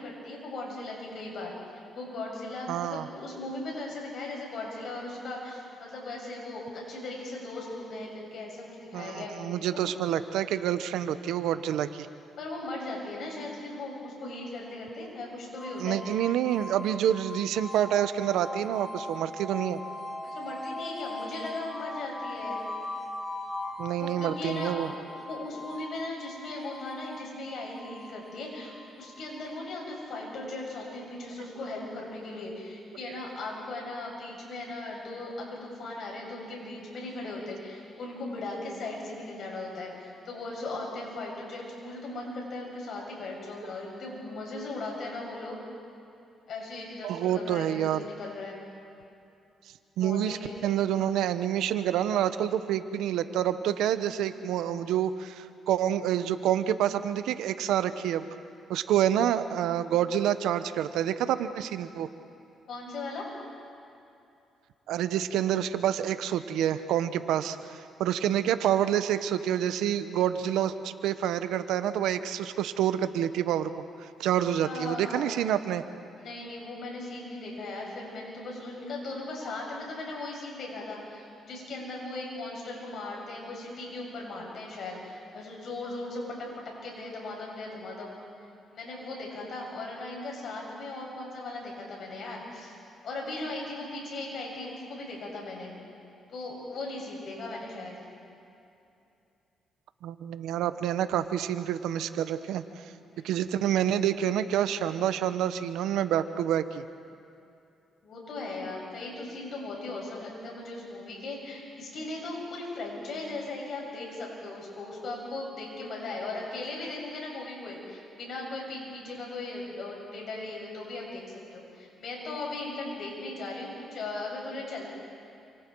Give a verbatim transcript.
पड़ती है वो गॉडजिला की कई बार। वो गॉडजिला हाँ। मतलब उस मूवी में तो ऐसे दिखाया है जैसे गॉडजिला और उसका मतलब ऐसे वो अच्छी तरीके से दोस्त होते हैं करके ऐसा कुछ दिखाया गया है हम्म, मूवी मुझे में। तो उसमें लगता है कि गर्लफ्रेंड होती है वो गॉडजिला की। पर वो मर जाती है ना शायद फिर वो उसको हील करते करते या कुछ तो भी होता है। नहीं नहीं नहीं, अभी जो रिसेंट पार्ट आया उसके अंदर आती है ना वापस, वो मरती तो नहीं है। अच्छा मरती नहीं है क्या, मुझे लगा वो मर जाती है। नहीं वो नहीं, क्योंकि मरती है नहीं ना है वो। वो उस मूवी में ना जिसमें वो था ना जिसमें ये आई हील करती है उसके अंदर वो नहीं आते फाइटर जेट्स आते हैं पीछे से उसको हेल्प करने के लिए कि है ना आपको है ना बीच में है ना दो अगर तूफान आ रहे हैं तो उनके बीच में नहीं खड़े होते, उनको भिड़ा के साइड से लेके जाना होता है। तो वो ऐसे आते हैं फाइटर जेट्स, मुझे तो मन करता है उनके साथ ही बैठ जाऊं यार, इतने मजे से उड़ाते हैं ना वो लोग। ऐसे एक इधर से वो निकल तो रहा है है इधर से यार। निकल रहा है। बहुत मूवीज सही के है। अंदर जो उन्होंने एनिमेशन करा ना आजकल, तो फेक भी नहीं लगता। और अब तो क्या है, जैसे एक मो- जो कॉन्ग जो कॉन्ग के पास आपने देखी एक एक्स आ रखी है अब, उसको है ना गॉडजिला चार्ज करता है, देखा था आपने सीन को? कौन से वाला? अरे जिसके अंदर उसके पास एक्स होती है कॉन्ग के पास, और उसके अंदर क्या पावरलेस एक्स होती है, और जैसे ही गॉडजिला उस पे फायर करता है ना, तो वह एक्स उसको स्टोर कर लेती है, पावर को चार्ज हो जाती है। वो देखा नहीं हाँ। सीन आपने? नहीं नहीं वो मैंने सीन नहीं देखा यार, फिर मैंने तो बस उनका दोनों का साथ में तो मैंने वही सीन देखा था जिसके अंदर वो एक मॉन्स्टर को मारते हैं, कोई सिटी के ऊपर मारते हैं शायद, ऐसे जोर जोर से पटक पटक के दे दमादम दे दमादम। मैंने वो देखा था और है ना इनका साथ में और कौन सा वाला देखा था मैंने यार। और अभी जो आई थी वो पीछे एक आई थी उसको भी देखा था मैंने, तो वो नहीं सीन देखा मैंने शायद। हाँ, नहीं यार, आपने है ना काफी सीन फिर तो मिस कर रखे हैं, क्योंकि जितने मैंने देखे हैं ना, क्या शानदार शानदार सीन है उनमें, बैक टू बैक ही। वो तो है यार, कई तो सीन तो बहुत ही औसम लगता है मुझे उस मूवी के। इसके लिए तो पूरी फ्रेंचाइज ऐसा है कि आप देख सकते हो उसको उसको आपको देख के मजा आए, और अकेले भी देखोगे ना मूवी को बिना कोई पी, पीछे का कोई डेटा लिए हुए तो भी आप देख सकते हो। मैं तो अभी इनफैक्ट देखने जा रही हूँ, च- अगर तुम्हें चल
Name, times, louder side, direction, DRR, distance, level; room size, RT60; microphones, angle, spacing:
voice 1, 0.0-1.5 1.9-9.8 12.4-16.0 20.3-22.6 24.0-45.6 46.5-48.7 50.0-50.8 62.7-63.3 74.3-75.5 76.2-88.1 88.7-92.8 93.0-95.7 96.3-98.0 103.1-103.3 108.0-121.2 121.5-124.9, left 2 dB, 65° left, -1 dB, 7.7 m, -38 dB
voice 2, 2.7-3.1 8.9-12.1 15.8-19.8 23.8-24.9 33.1-33.2 47.0-48.0 50.0-58.2 58.7-62.1 64.9-73.7 74.0-75.8 100.0-102.6 103.2-106.8, right 10 dB, 85° right, 11 dB, 1.0 m, -28 dB
sound 1, 15.6-30.5, left 1 dB, 30° left, 2.9 m, -40 dB
28.5 x 26.5 x 4.7 m, 2.7 s
cardioid pair, 90°, 0 cm